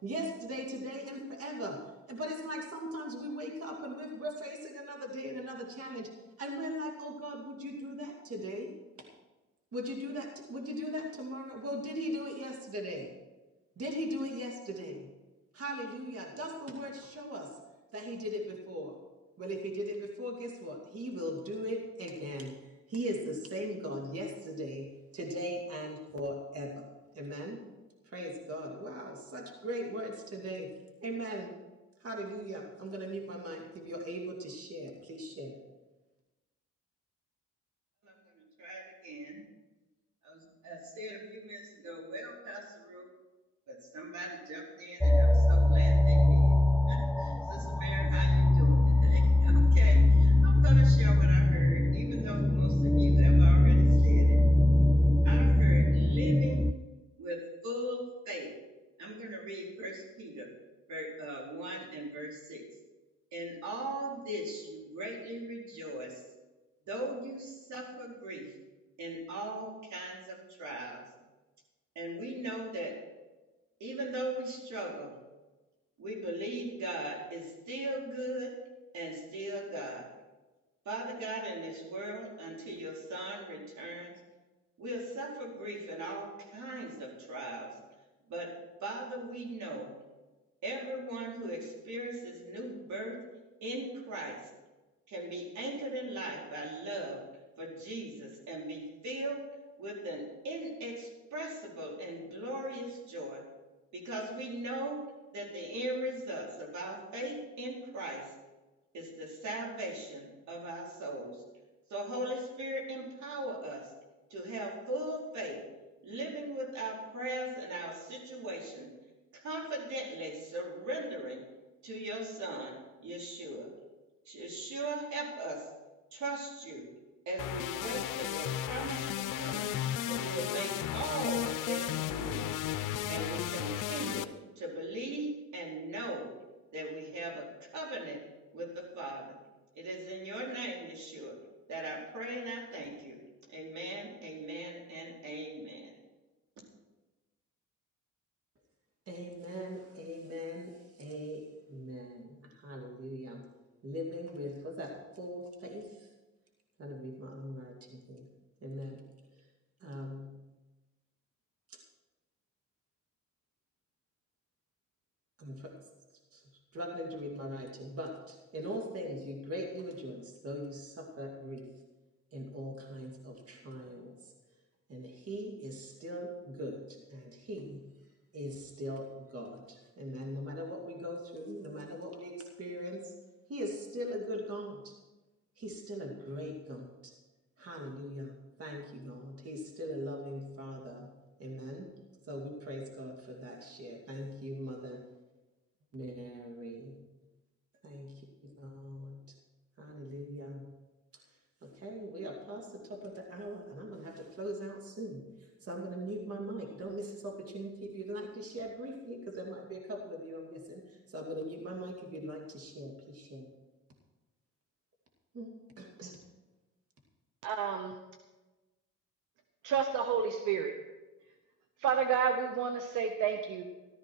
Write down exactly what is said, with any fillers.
Yesterday, today, and forever. But it's like sometimes we wake up and we're, we're facing another day and another challenge. And we're like, oh God, would you do that today? Would you do that? Would you do that tomorrow? Well, did he do it yesterday? Did he do it yesterday? Hallelujah. Does the word show us that he did it before? Well, if he did it before, guess what? He will do it again. He is the same God yesterday, today, and forever. Amen. Praise God. Wow, such great words today. Amen. Hallelujah. I'm going to mute my mic. If you're able to share, please share. I'm going to try it again. I, was, I said a few minutes ago, well, Pastor Ruth, but somebody jumped in, and I'm so glad they did. Sister Mary, how you doing today? Okay, I'm going to share what I heard, even though most of you have already said it. I heard living with full faith. I'm going to read First Peter uh, one and verse six. In all this you greatly rejoice, though you suffer grief in all kinds of trials. And we know that even though we struggle, we believe God is still good and still God. Father God, in this world, until your Son returns, we'll suffer grief in all kinds of trials. But Father, we know everyone who experiences new birth in Christ can be anchored in life by love for Jesus and be filled with an inexpressible and glorious joy, because we know that the end results of our faith in Christ is the salvation of our souls. So Holy Spirit, empower us to have full faith, living with our prayers and our situation, confidently surrendering to your Son, Yeshua. Yeshua, help us trust you as we wait for your promise to make all things new, and we continue to believe and know that we have a covenant with the Father. It is in your name, Yeshua, that I pray and I thank you. Amen, amen, and amen. Amen, amen, amen. Hallelujah. Living with, what's that, full faith? I'm going to read my own writing here. Amen. Um, I'm struggling to read my writing, but in all things you greatly rejoice, though you suffer grief in all kinds of trials. And he is still good, and he is still God. Amen. No matter what we go through, no matter what we experience, he is still a good God. He's still a great God. Hallelujah. Thank you, God. He's still a loving Father. Amen. So we praise God for that share. Thank you, Mother Mary. Thank you, God. Hallelujah. Okay, we are past the top of the hour, and I'm going to have to close out soon. So I'm going to mute my mic. Don't miss this opportunity if you'd like to share briefly, because there might be a couple of you I'm missing. So I'm going to mute my mic if you'd like to share. Please share. Um, trust the Holy Spirit. Father God, we want to say thank you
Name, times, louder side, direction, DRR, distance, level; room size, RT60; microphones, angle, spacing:
voice 1, 0.0-6.1 6.4-8.7 9.7-13.1 13.8-15.1 15.5-17.6 17.9-19.0 19.4-26.9 27.1-27.6 28.0-30.7 31.0-31.5 32.0-35.6 149.1-153.4 153.8-156.1 156.8-158.3 158.6-159.0 159.8-160.4 161.7-161.8 165.4-165.7 166.3-166.4 166.7-171.7 172.3-174.3 174.9-177.9 178.3-183.1 183.5-184.9 185.6-187.1 187.6-191.9 192.3-195.0 195.9-197.0 197.8-199.4 199.8-200.7 201.6-205.3 205.6-213.5 215.3-215.5 215.8-216.1, equal, 50° right, 1 dB, 2.5 m, -40 dB
voice 2, 38.0-39.4 40.2-43.1 43.7-46.5 46.9-54.4 55.2-56.7 57.2-58.5 59.0-60.5 60.9-62.6 63.3-66.2 66.9-68.5 69.0-71.1 71.9-73.0 73.8-75.1 76.0-78.5 78.9-80.1 80.8-84.1 84.8-87.8 88.3-88.5 88.8-89.9 90.6-93.2 93.6-94.5 95.1-97.3 97.6-99.4 99.8-103.4 103.9-105.1 105.3-108.3 108.9-111.4 111.9-113.9 114.3-115.6 116.0-118.9 119.3-121.4 121.8-123.7 124.2-125.7 126.1-126.9 127.3-129.7 130.1-132.5 133.1-134.3 134.6-136.3 136.7-138.2 138.5-139.4 139.7-141.4 141.7-143.2 143.5-145.9, right 1 dB, 70° right, -1 dB, 4.5 m, -39 dB
Horror Ambiance, 45.0-56.7, left 1 dB, 5° left, 0.4 m, -23 dB
sound 1, 127.4-134.2, left 12 dB, 90° left, 0.7 m, -34 dB
voice 3, 217.4-217.9 219.6-220.8 221.8-223.6, right 7 dB, 90° right, 6 dB, 1.0 m, -30 dB
15.0 x 13.0 x 4.7 m, 1.1 s
cardioid pair, 90°, 30 cm